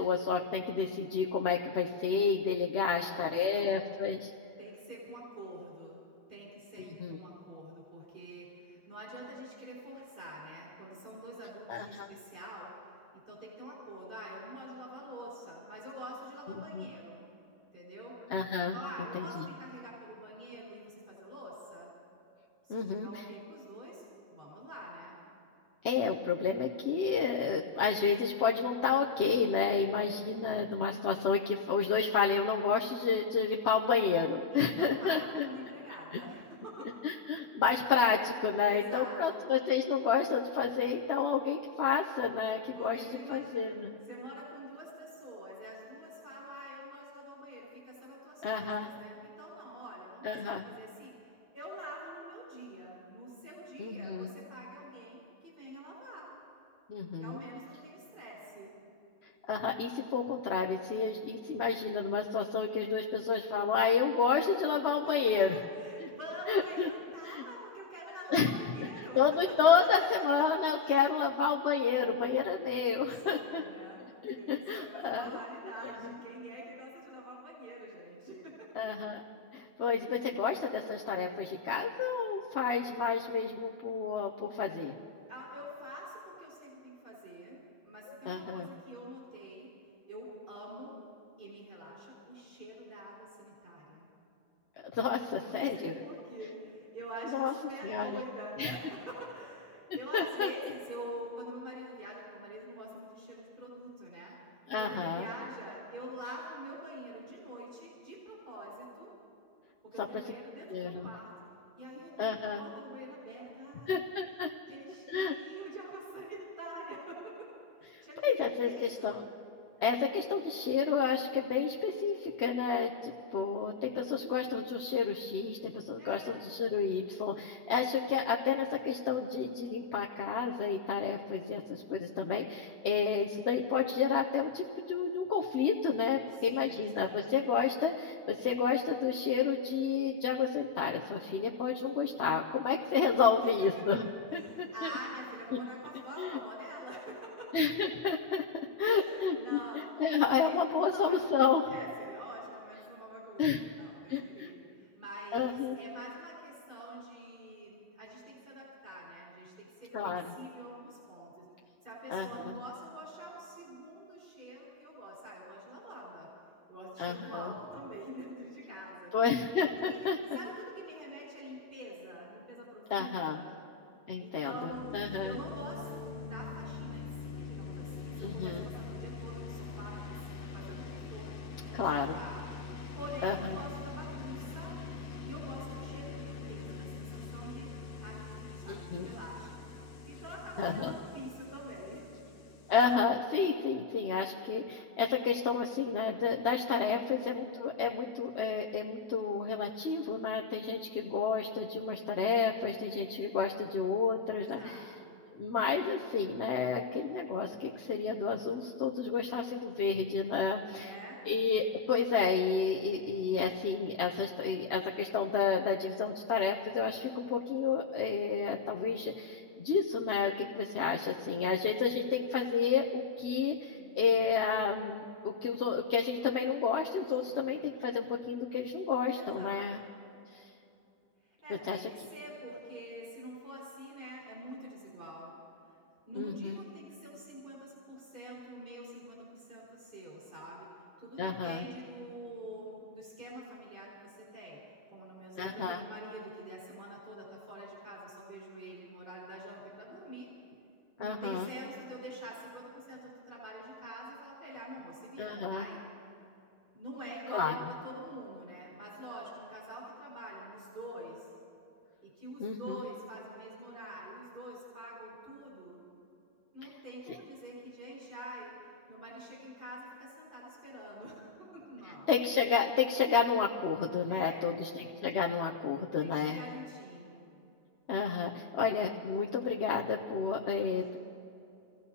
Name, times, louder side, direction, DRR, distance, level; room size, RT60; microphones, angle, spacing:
voice 1, 0.0-4.3 6.8-7.2 11.7-12.1 16.5-16.9 18.3-18.8 19.1-19.4 22.7-23.2 25.8-35.5 37.0-43.9 48.4-48.9 50.2-50.7 53.8-54.4 56.9-57.4 59.5-65.6 66.0-66.1 66.5-66.9 67.2-67.4 68.3-68.5 69.2-73.6 74.2-75.4 78.7-79.2 79.5-84.9 88.1-88.7 94.9-95.9 97.2-97.5 97.8-98.2 98.6-98.7 99.9-100.5 104.7-105.3 110.0-110.2 110.7-111.1 112.2-112.6 113.9-114.5 115.1-115.4 117.9-119.2 119.8-144.0 144.3-144.9 145.5-145.6 146.2-146.4 147.5-151.7 153.4-153.6 154.1-154.5 155.3-155.8 159.9-160.3 162.1-162.6 167.0-167.5 169.1-170.2 172.9-173.4 174.1-175.4 178.2-178.7 181.7-182.2 183.2-183.6 188.7-189.1 190.6-190.9 192.7-204.9 205.3-210.9 211.2-229.8 230.3-230.4 231.5-231.9 236.1-236.6 241.2-241.7 245.4-245.8 251.0-251.5 255.2-255.7 257.3-257.6 262.4-262.8 271.8-276.4 277.9-281.0, left 6 dB, 85° left, 0 dB, 1.0 m, -31 dB
voice 2, 2.8-3.4 4.6-12.7 13.3-17.3 17.7-18.1 18.7-21.9 22.6-24.1 24.3-25.1 34.5-36.9 38.6-39.4 42.8-43.8 44.1-50.3 50.6-56.2 57.2-58.7 65.0-65.5 65.7-69.3 70.8-71.0 72.8-74.0 74.4-78.5 84.7-89.7 90.1-90.9 91.4-94.1 95.3-104.3 104.8-109.1 109.8-111.3 111.8-114.0 114.7-117.5 117.8-119.2 126.0-126.5 136.4-137.3 143.4-143.7 144.4-147.5 148.8-149.8 150.4-151.3 151.7-160.1 160.4-161.3 161.8-166.3 166.7-169.1 169.7-170.1 170.3-173.5 174.2-174.9 175.2-184.7 185.2-187.7 188.0-189.5 190.1-192.1 197.0-197.5 204.3-205.2 210.7-211.2 223.7-224.0 227.2-227.5 229.1-229.9 231.4-235.3 236.1-240.7 241.0-244.6 244.9-250.3 251.0-255.8 256.7-261.3 262.0-265.8 266.5-268.5 268.9-272.1 274.1-274.5 276.0-277.2 280.6-281.0, equal, 55° right, -7 dB, 4.0 m, -46 dB
sound 1, 174.7-193.0, left 5 dB, 60° left, 0.9 m, -43 dB
28.5 x 16.5 x 2.8 m, 2.7 s
omnidirectional pair, 1.1 m